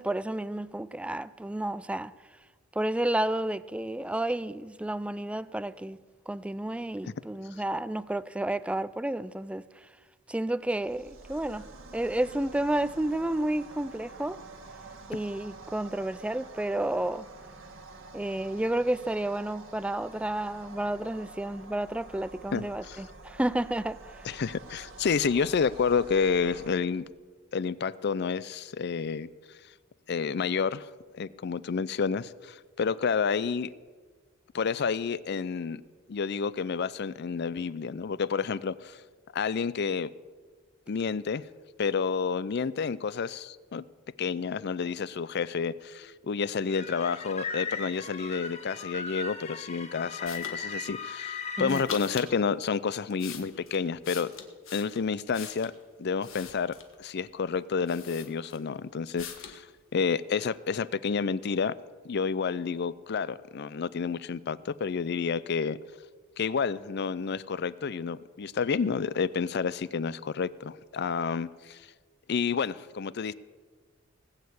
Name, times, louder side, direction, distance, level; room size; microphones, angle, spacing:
voice 1, 0.0-2.1 2.7-6.0 6.3-9.9 10.3-14.4 15.1-17.3 18.1-24.3 51.6-51.8, right 1 dB, 5° right, 0.3 m, -31 dB
sound 1, 10.7-26.7, right 3 dB, 75° right, 1.6 m, -48 dB
voice 2, 22.5-23.0 24.2-27.1 27.5-29.3 30.1-30.9 31.2-33.7 34.5-35.8 36.1-39.0 39.3-40.1 40.9-41.4 41.8-43.8 44.2-54.3 54.7-55.7 56.0-59.7 59.9-61.7 62.0-65.8 66.4-71.8 72.3-73.3, left 5 dB, 55° left, 0.5 m, -30 dB
sound 2, 46.7-51.8, left 4 dB, 35° left, 1.3 m, -37 dB
sound 3, 50.3-50.6 51.7-52.3 52.9-55.8 56.2-57.0 57.5-57.6 57.9-58.8 59.2-59.6, left 7 dB, 80° left, 1.5 m, -42 dB
19.5 x 6.6 x 8.4 m
head